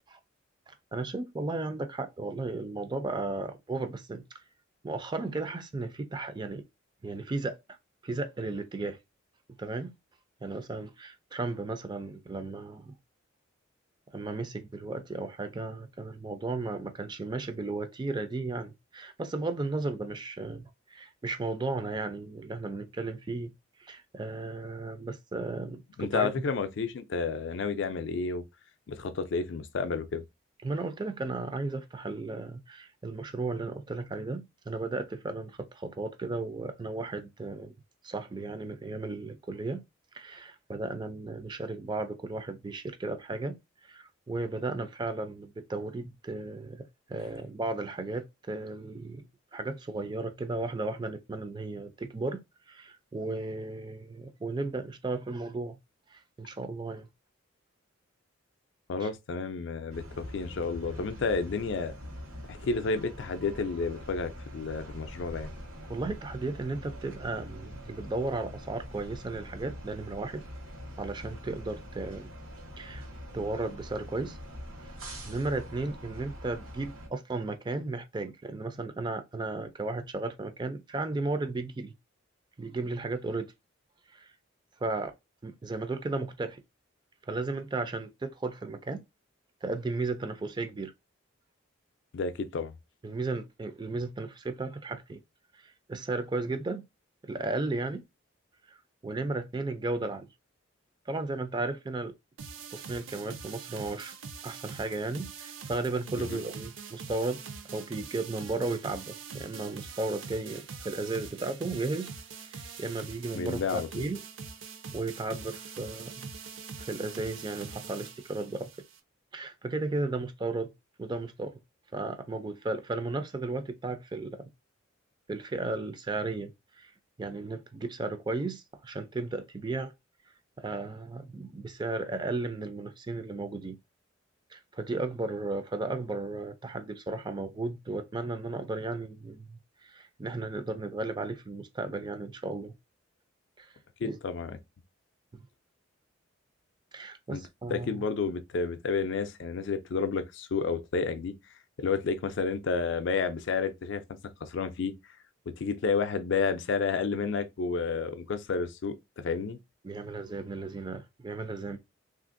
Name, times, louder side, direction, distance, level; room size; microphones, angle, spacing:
voice 1, 0.7-4.2 4.8-6.6 7.0-7.6 8.0-9.0 9.6-9.9 10.4-12.9 14.1-23.5 23.8-26.3 30.6-37.7 38.0-39.8 40.1-43.6 43.8-52.4 52.7-55.8 56.1-57.1 59.0-59.1 65.9-70.4 71.0-72.3 72.8-73.1 73.3-74.4 74.8-74.9 75.2-81.9 82.6-83.5 84.1-84.3 84.8-85.1 85.4-86.6 87.3-89.0 89.6-90.9 93.0-95.2 95.5-96.8 97.3-98.0 98.7-98.8 99.0-100.3 101.1-102.1 102.7-104.2 104.4-107.4 107.7-112.1 112.4-114.2 114.9-116.3 116.8-118.7 119.3-120.7 121.0-121.5 121.9-124.5 125.3-126.9 127.2-129.9 130.6-133.8 134.5-142.7 143.6-143.7 144.0-144.2 145.3-145.4 146.9-148.0 159.8-161.8, right 3 dB, 20° right, 0.3 m, -35 dB
voice 2, 26.0-28.4 28.9-30.2 58.9-61.9 62.5-65.5 92.1-92.8 106.2-106.4 113.3-114.1 144.0-144.5 147.3-147.4 147.7-151.3 151.8-154.0 154.4-154.9 155.6-159.6, left 5 dB, 60° left, 0.4 m, -31 dB
sound 1, 59.9-77.1, equal, 90° right, 1.1 m, -44 dB
Titan Fall Music, 102.4-119.0, right 5 dB, 70° right, 0.5 m, -44 dB
3.2 x 2.5 x 2.5 m
head